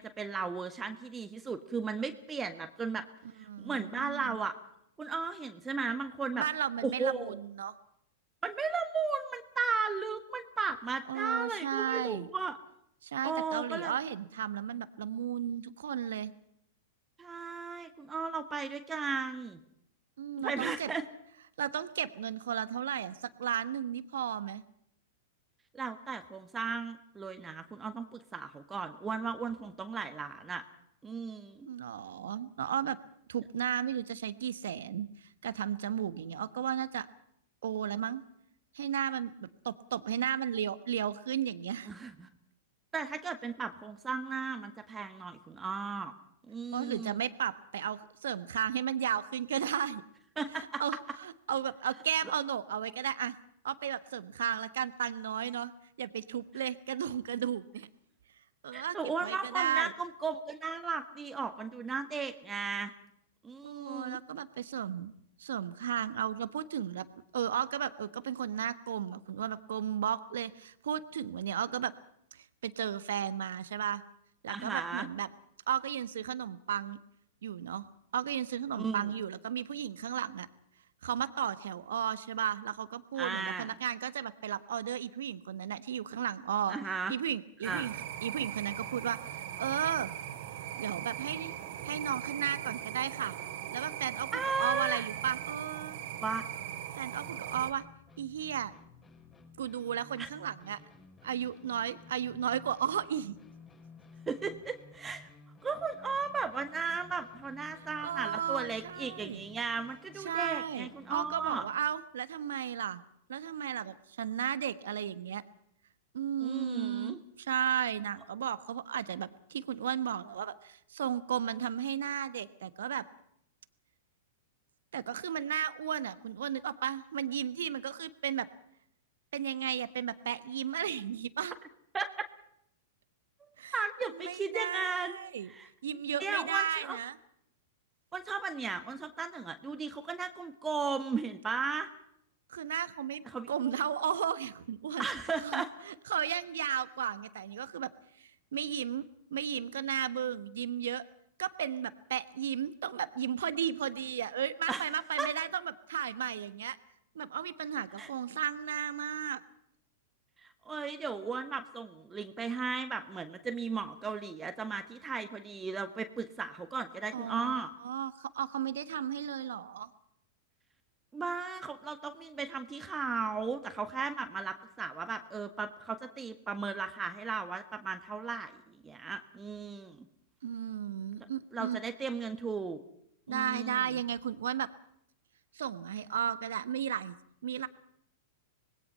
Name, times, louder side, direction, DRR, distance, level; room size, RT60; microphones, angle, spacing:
voice 1, 0.0-3.1 3.4-4.5 5.0-6.4 6.8-7.4 8.4-12.6 13.2-13.9 17.2-19.6 20.4-21.0 25.7-30.6 31.0-31.7 41.9-42.3 42.9-46.1 46.5-47.2 50.4-50.8 58.7-62.9 63.4-64.2 74.5-75.1 78.7-79.1 83.2-83.7 86.7-87.1 87.6-87.9 94.3-95.0 96.2-96.4 100.2-100.3 104.3-105.3 105.6-111.6 116.4-117.2 131.9-132.3 133.7-135.2 135.4-135.7 136.2-137.0 138.1-141.9 143.3-143.5 145.0-145.7 154.7-154.9 155.2-155.3 158.0-158.1 160.4-167.7 171.1-178.5 178.8-180.1 181.2-181.3 181.5-182.8 183.3-183.9, right 5 dB, 15° right, 8 dB, 1.7 m, -36 dB
voice 2, 3.5-4.4 6.4-7.7 11.1-12.3 13.0-16.3 20.2-20.9 21.6-24.6 31.7-33.0 33.3-35.1 35.4-37.1 37.6-38.2 38.7-41.9 46.7-50.0 50.5-53.3 53.6-55.7 56.0-57.9 58.6-59.0 59.2-59.9 63.6-65.1 65.4-67.1 67.3-71.9 72.3-74.0 74.4-75.3 75.7-77.0 77.4-77.8 78.1-80.5 81.0-86.8 87.1-90.1 90.8-91.5 91.8-93.3 93.7-94.3 94.6-96.0 96.9-97.8 98.2-98.7 99.6-100.8 101.2-103.4 108.0-109.4 110.2-113.0 113.3-115.4 116.1-123.0 124.9-128.5 129.3-131.5 133.6-135.5 135.8-137.2 142.5-145.0 145.4-147.9 148.2-149.0 149.3-151.0 151.4-156.8 157.1-159.4 167.1-169.9 180.4-181.8 183.3-184.7 185.5-187.1 187.4-187.7, right 9 dB, 75° right, 14 dB, 1.3 m, -34 dB
sound 1, 87.6-97.7, right 11 dB, 55° right, 2.7 m, -40 dB
sound 2, 97.1-111.8, left 4 dB, 20° left, 5.6 m, -55 dB
25.5 x 20.0 x 5.6 m, 0.73 s
hypercardioid pair, 110°, 0 cm